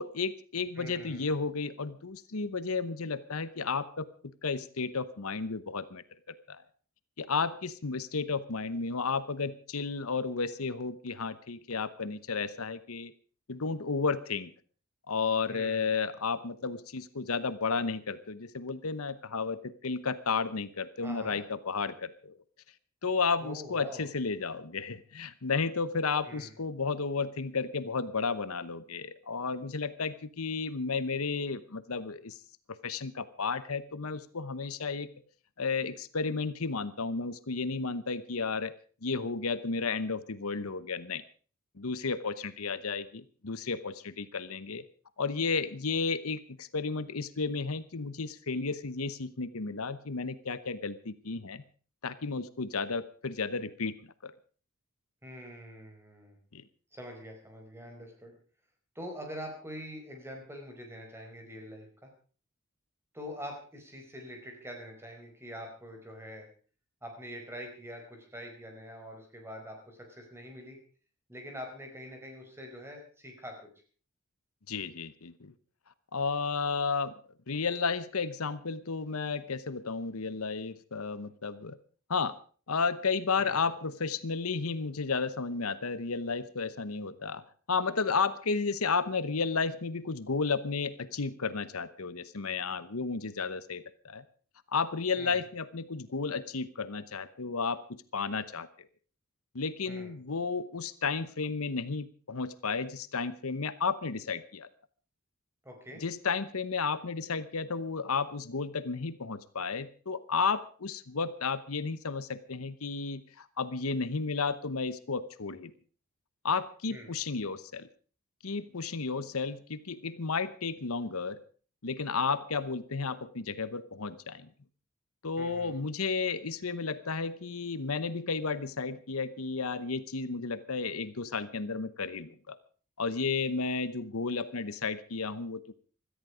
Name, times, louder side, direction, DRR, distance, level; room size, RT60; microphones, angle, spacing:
voice 1, 0.0-4.1 4.4-6.6 7.2-13.1 13.5-14.5 15.1-22.3 23.0-32.4 32.8-35.1 35.6-38.7 39.0-41.2 41.8-44.8 45.2-51.6 52.0-54.3 56.5-56.6 74.7-75.5 76.1-77.1 77.5-81.8 82.1-82.4 82.7-87.4 87.7-94.2 94.7-98.7 99.5-104.7 106.0-115.7 116.4-117.9 118.4-121.4 121.8-124.5 125.2-132.6 133.0-135.7, left 4 dB, 85° left, 14 dB, 1.0 m, -33 dB
voice 2, 0.8-1.3 15.5-15.9 21.0-21.4 23.4-24.1 26.2-26.5 55.2-56.4 56.9-58.4 58.9-62.1 63.1-66.5 67.0-70.8 71.3-73.7 83.4-83.6 95.2-95.4 99.9-100.1 105.6-106.0 116.9-117.1 125.4-125.8, equal, 10° right, 3 dB, 4.8 m, -44 dB
17.0 x 13.5 x 5.0 m, 0.41 s
head